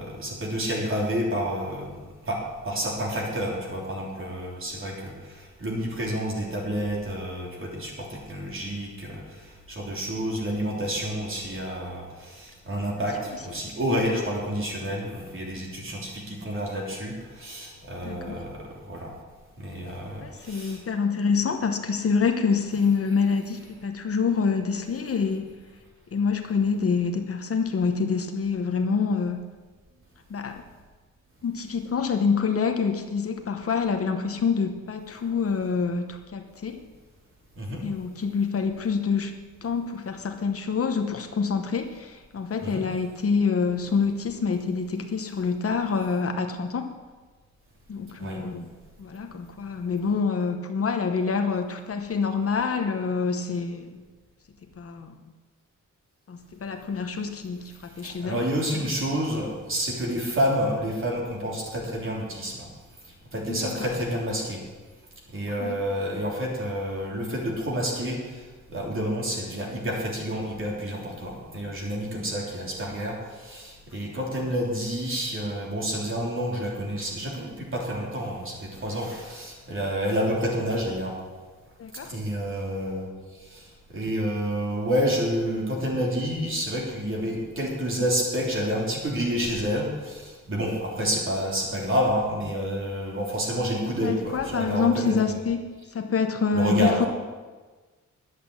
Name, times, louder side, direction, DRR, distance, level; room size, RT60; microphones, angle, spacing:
voice 1, 0.0-1.9 2.2-18.6 18.8-19.1 19.6-20.8 37.6-37.8 42.6-42.8 48.2-48.4 58.0-62.7 63.3-64.6 65.3-68.4 68.7-81.1 82.1-83.1 83.4-83.7 83.9-95.1 96.5-97.0, equal, 40° right, -2 dB, 3.3 m, -29 dB
voice 2, 13.9-14.2 18.0-18.4 20.2-25.5 26.1-29.4 30.3-30.6 31.4-36.9 37.8-46.9 47.9-48.7 49.0-54.1 54.8-55.1 56.3-58.5 63.5-63.9 65.5-65.8 81.8-82.1 94.0-97.0, left 5 dB, 50° left, 5 dB, 0.9 m, -26 dB
11.0 x 8.2 x 8.3 m, 1.3 s
wide cardioid pair, 170°, 30 cm